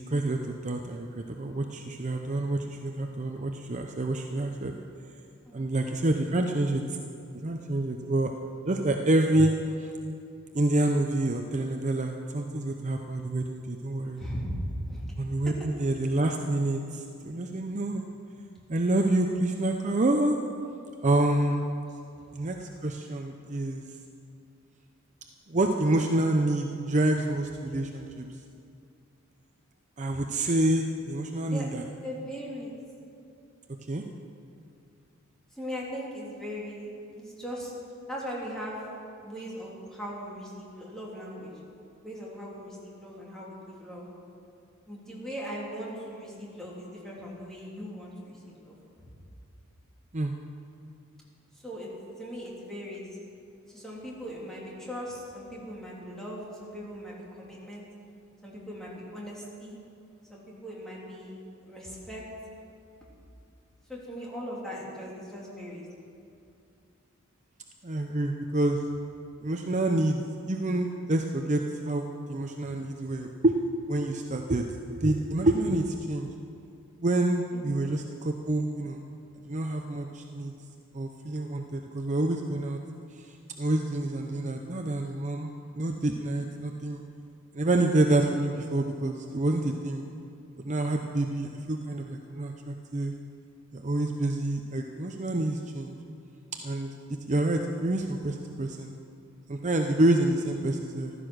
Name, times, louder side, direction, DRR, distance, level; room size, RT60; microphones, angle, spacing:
voice 1, 0.0-4.7 5.5-7.0 7.3-8.3 8.7-9.9 10.5-14.2 15.2-18.0 18.7-20.4 21.0-21.6 22.3-23.8 25.5-28.3 30.0-31.8 33.9-34.0 50.1-50.3 67.8-68.8 69.4-73.6 73.9-76.3 77.0-79.0 79.4-80.5 80.9-82.8 83.1-85.5 85.8-87.0 87.5-90.0 90.6-93.1 93.7-96.0 96.6-98.9 99.5-101.1, right 1 dB, 35° right, 4 dB, 0.7 m, -28 dB
voice 2, 5.4-5.9 14.2-14.6 14.9-15.0 15.4-15.5 22.1-22.2 31.5-32.7 35.5-37.7 38.1-38.8 39.2-41.5 42.0-44.1 44.9-48.7 49.0-49.1 51.6-51.9 52.2-53.1 53.7-57.8 58.4-59.8 60.3-62.2 63.9-65.8 77.5-77.9, equal, 5° left, -6 dB, 3.3 m, -39 dB
15.0 x 13.0 x 6.3 m, 2.5 s
head